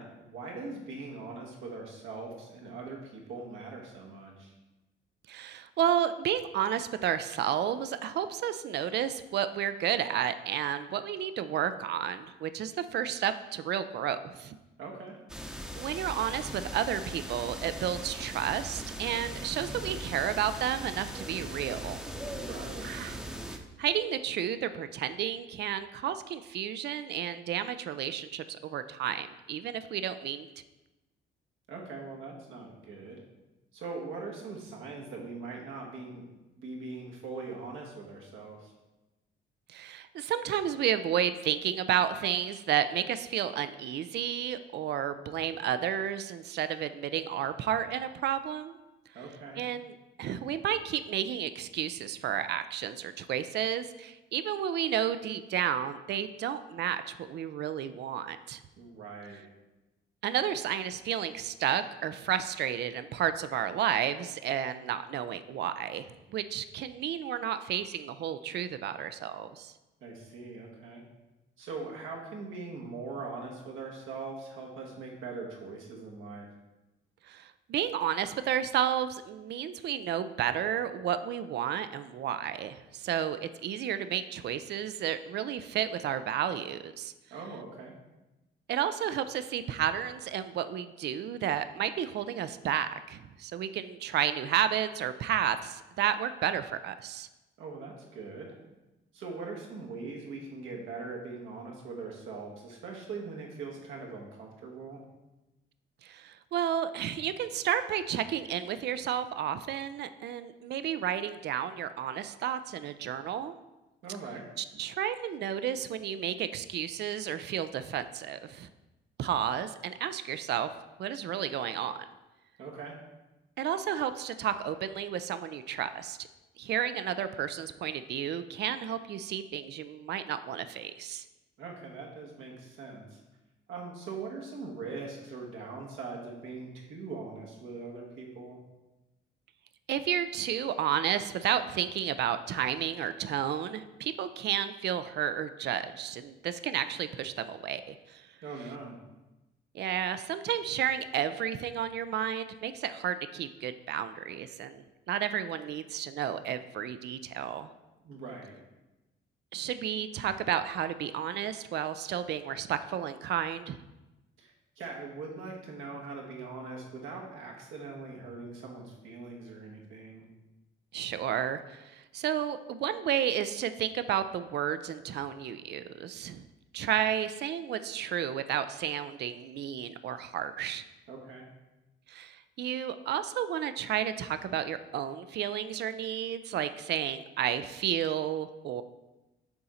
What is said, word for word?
Why does being honest with ourselves and other people matter so much? Well, being honest with ourselves helps us notice what we're good at and what we need to work on, which is the first step to real growth. Okay. When you're honest with other people, it builds trust and shows that we care about them enough to be real. Right. Hiding the truth or pretending can cause confusion and damage relationships over time, even if we don't mean to. Okay, well that's not good. So what are some signs that we might not be be being fully honest with ourselves? Sometimes we avoid thinking about things that make us feel uneasy or blame others instead of admitting our part in a problem. Okay. And we might keep making excuses for our actions or choices, even when we know deep down they don't match what we really want. Right. Another sign is feeling stuck or frustrated in parts of our lives and not knowing why, which can mean we're not facing the whole truth about ourselves. I see. Okay. So how can being more honest with ourselves help us make better choices in life? Being honest with ourselves means we know better what we want and why. So it's easier to make choices that really fit with our values. Oh, okay. It also helps us see patterns in what we do that might be holding us back. So we can try new habits or paths that work better for us. Oh, well, that's good. So, what are some ways we can get better at being honest with ourselves, especially when it feels kind of uncomfortable? Well, you can start by checking in with yourself often and maybe writing down your honest thoughts in a journal. All right. Try to notice when you make excuses or feel defensive. Pause and ask yourself what is really going on. Okay. It also helps to talk openly with someone you trust. Hearing another person's point of view can help you see things you might not want to face. Okay, that does make sense. Um, so what are some risks or downsides of being too honest with other people? If you're too honest without thinking about timing or tone, people can feel hurt or judged, and this can actually push them away. Oh no. Yeah, sometimes sharing everything on your mind makes it hard to keep good boundaries, and not everyone needs to know every detail. Right. Should we talk about how to be honest while still being respectful and kind? Yeah, I would like to know how to be honest without accidentally hurting someone's feelings or anything. Sure. So, one way is to think about the words and tone you use. Try saying what's true without sounding mean or harsh. Okay. You also want to try to talk about your own feelings or needs, like saying, I feel, or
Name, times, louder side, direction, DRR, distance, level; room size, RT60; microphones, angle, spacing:
voice 1, 0.0-4.5 14.8-15.2 22.3-22.9 31.7-33.2 33.7-36.2 36.6-38.7 49.1-49.7 58.8-59.4 70.0-71.0 71.6-76.5 87.3-87.9 97.6-98.5 99.1-105.0 114.0-114.4 122.6-122.9 131.6-133.2 133.7-138.6 148.4-149.0 158.0-158.6 164.4-170.2 181.1-181.5, right 4 dB, 85° right, -1 dB, 1.3 m, -41 dB
voice 2, 5.3-14.6 15.8-22.0 22.8-23.2 23.5-30.5 39.7-48.8 49.6-49.9 50.2-58.6 60.2-69.7 77.3-87.1 88.7-97.3 106.0-113.5 114.6-118.7 119.2-120.7 121.0-122.0 123.6-126.3 126.6-131.2 139.9-148.3 149.7-157.7 159.5-163.8 170.9-176.4 176.7-180.8 182.1-188.8, right 10 dB, 60° right, 12 dB, 0.4 m, -32 dB
sound 1, 15.3-23.6, equal, 5° right, 0.8 m, -40 dB
7.0 x 3.8 x 4.1 m, 1.0 s
cardioid pair, 90°, 20 cm